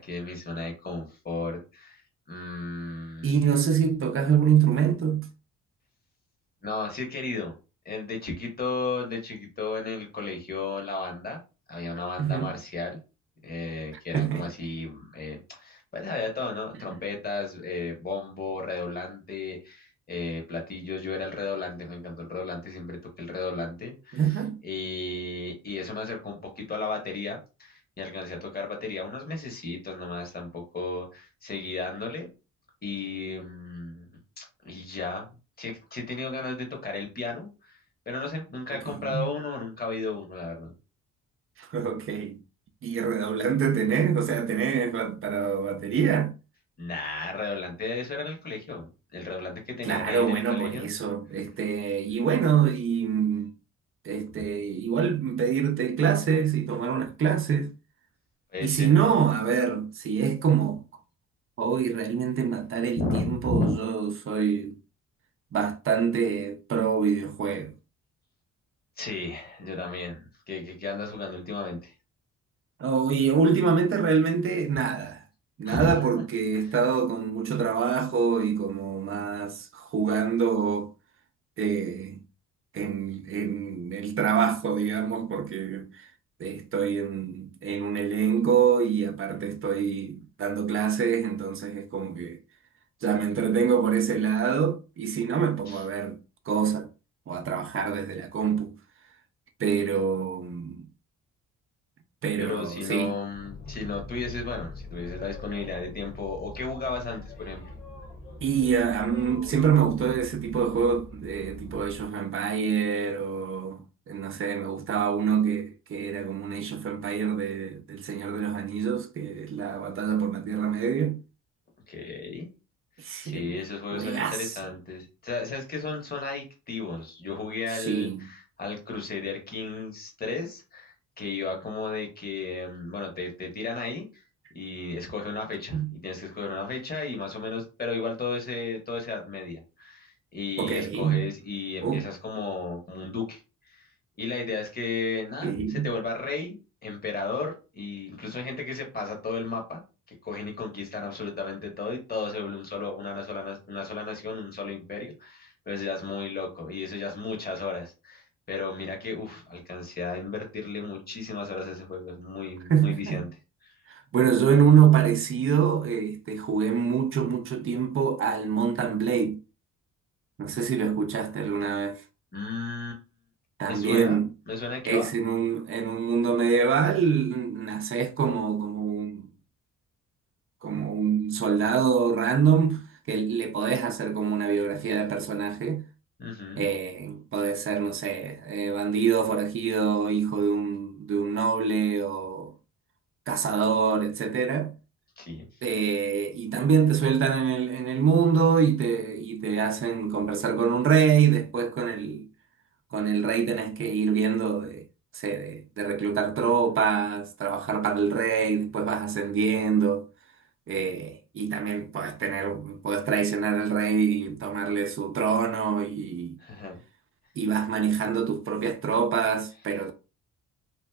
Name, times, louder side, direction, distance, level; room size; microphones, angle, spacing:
voice 1, 0.0-2.0 2.3-3.3 6.6-7.6 7.8-11.4 11.7-13.0 13.4-24.2 24.6-32.3 32.8-34.0 34.4-35.3 35.6-37.7 38.1-40.7 46.8-50.9 58.5-58.9 63.0-63.7 69.0-71.9 75.6-76.1 76.5-76.7 95.7-95.8 102.4-107.7 121.9-122.5 123.2-134.1 134.5-143.4 143.7-143.9 144.2-149.8 150.2-163.3 163.6-163.7 172.3-173.0 173.6-175.1 186.2-186.7 195.2-195.5 216.4-216.8, left 3 dB, 30° left, 1.2 m, -34 dB
voice 2, 3.2-5.3 12.2-12.5 14.1-14.5 16.9-17.0 24.1-24.6 38.7-39.3 41.6-42.4 42.8-46.3 49.8-53.5 54.0-57.7 58.6-60.8 61.6-64.8 65.5-67.7 72.8-75.2 75.6-80.9 81.6-82.2 82.7-86.1 86.4-92.4 93.0-96.2 96.5-96.9 97.3-98.7 99.6-100.9 102.2-103.1 108.4-121.2 123.0-123.5 123.9-124.6 127.7-128.2 135.7-135.9 140.6-141.3 141.8-142.1 145.4-145.9 162.7-163.2 163.9-169.4 170.4-172.0 173.6-174.3 174.9-179.3 180.6-185.8 186.6-192.5 193.3-194.8 195.6-202.3 202.9-204.8 205.1-210.0 210.7-216.4 217.4-219.9, right 7 dB, 45° right, 0.5 m, -25 dB
Boat Water vehicle, 103.3-112.1, left 2 dB, 85° left, 1.0 m, -43 dB
3.0 x 2.5 x 2.3 m
cardioid pair, 90°, 30 cm